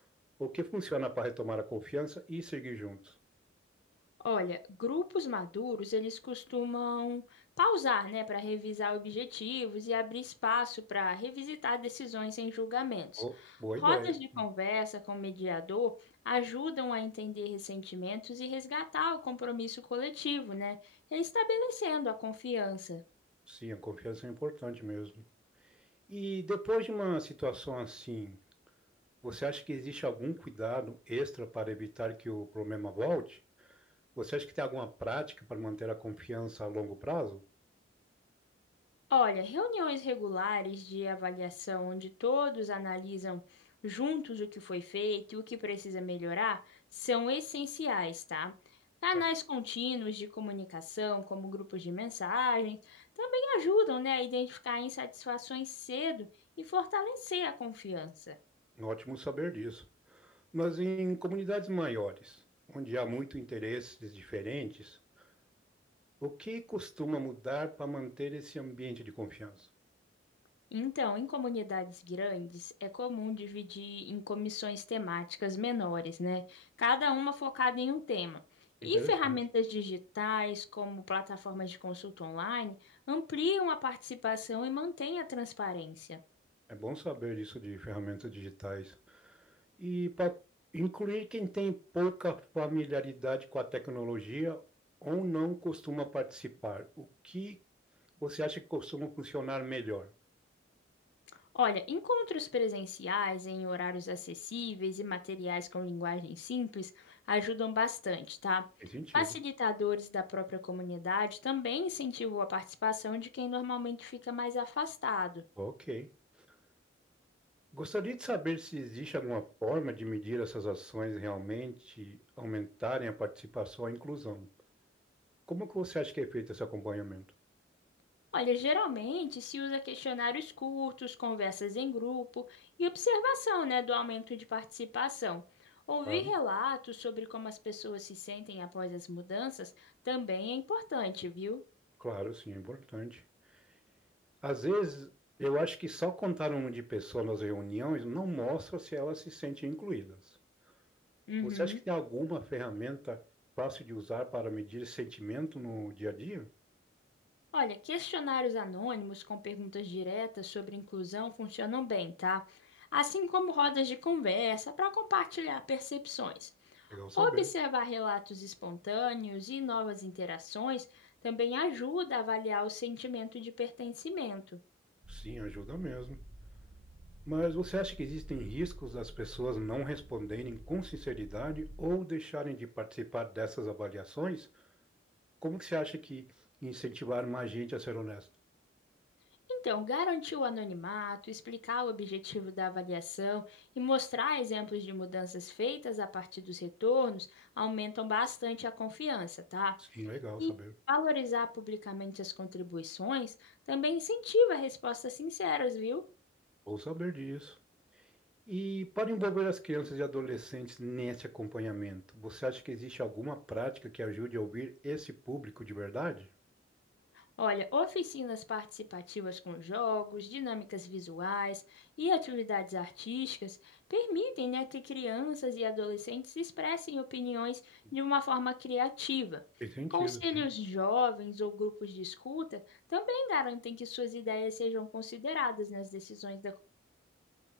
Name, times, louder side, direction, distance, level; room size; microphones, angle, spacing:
voice 1, 0.4-3.1 13.2-13.3 13.6-14.1 23.5-25.1 26.1-28.4 29.2-33.4 34.2-37.4 58.8-59.8 60.1-62.4 62.7-65.0 66.2-69.7 78.8-79.4 86.7-89.4 89.8-90.4 90.7-94.6 95.0-97.6 98.2-100.1 108.9-109.3 115.6-116.1 117.7-124.5 125.5-127.2 136.1-136.3 142.0-143.2 144.4-145.1 145.4-150.2 151.4-153.2 153.6-156.5 166.9-167.5 175.1-176.2 177.3-184.5 185.4-186.2 186.6-188.3 199.9-200.7 206.7-207.6 208.5-216.3 229.6-230.5, right 1 dB, 5° right, 0.4 m, -37 dB
voice 2, 4.2-7.2 7.6-13.2 13.8-15.9 16.3-20.8 21.1-23.0 39.1-43.4 43.8-48.5 49.0-56.3 56.6-58.3 70.7-78.4 78.8-82.7 83.1-86.2 101.5-108.6 109.1-115.4 128.3-135.4 135.9-141.6 151.3-151.8 157.5-162.4 162.8-166.5 167.1-170.9 171.2-174.6 189.5-199.7 200.4-200.5 200.9-206.0 217.4-229.4 229.9-232.6 232.9-236.6, left 5 dB, 65° left, 0.4 m, -34 dB
sound 1, 175.0-181.9, equal, 55° right, 0.6 m, -49 dB
4.0 x 2.8 x 3.3 m
head